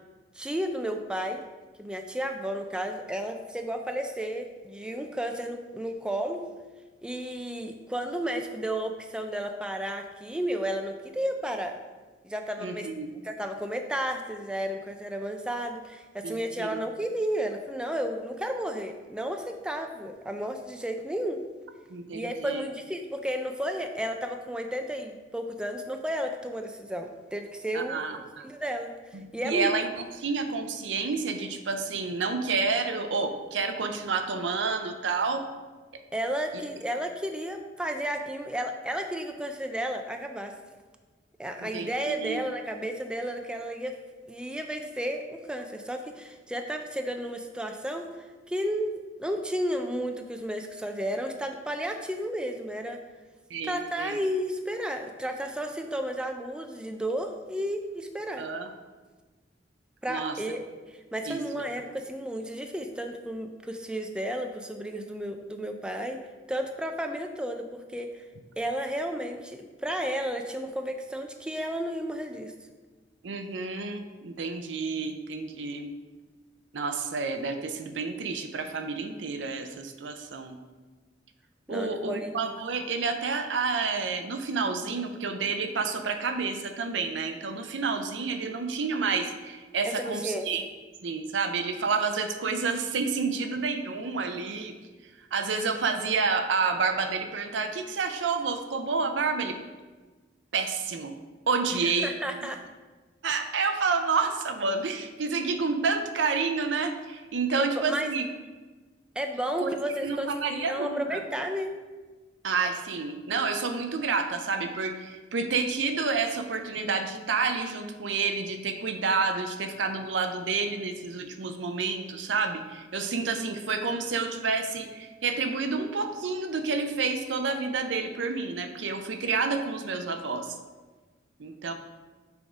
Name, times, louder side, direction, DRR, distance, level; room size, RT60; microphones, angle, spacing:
voice 1, 0.4-1.4 1.8-6.5 7.0-11.8 12.2-12.9 13.2-21.4 22.1-28.9 29.3-29.7 36.1-40.5 41.4-44.0 44.3-48.1 48.5-53.0 53.6-58.4 60.0-60.6 60.9-66.2 66.5-68.2 68.6-72.5 81.7-82.4 89.8-90.5 102.0-102.6 107.6-107.7 107.9-108.1 109.2-111.7, equal, 5° right, 4 dB, 0.4 m, -32 dB
voice 2, 12.6-13.1 16.2-16.8 21.9-22.7 27.7-28.4 29.1-35.4 36.5-36.6 41.6-42.4 53.5-54.2 58.4-58.7 60.1-60.4 61.3-61.6 73.2-75.9 76.7-80.6 81.7-90.7 91.0-94.7 95.3-99.6 100.5-101.1 101.5-102.1 103.2-108.2 109.6-109.7 110.0-111.2 112.4-130.6 131.4-131.7, right 4 dB, 75° right, 7 dB, 0.5 m, -29 dB
6.2 x 3.5 x 4.9 m, 1.3 s
head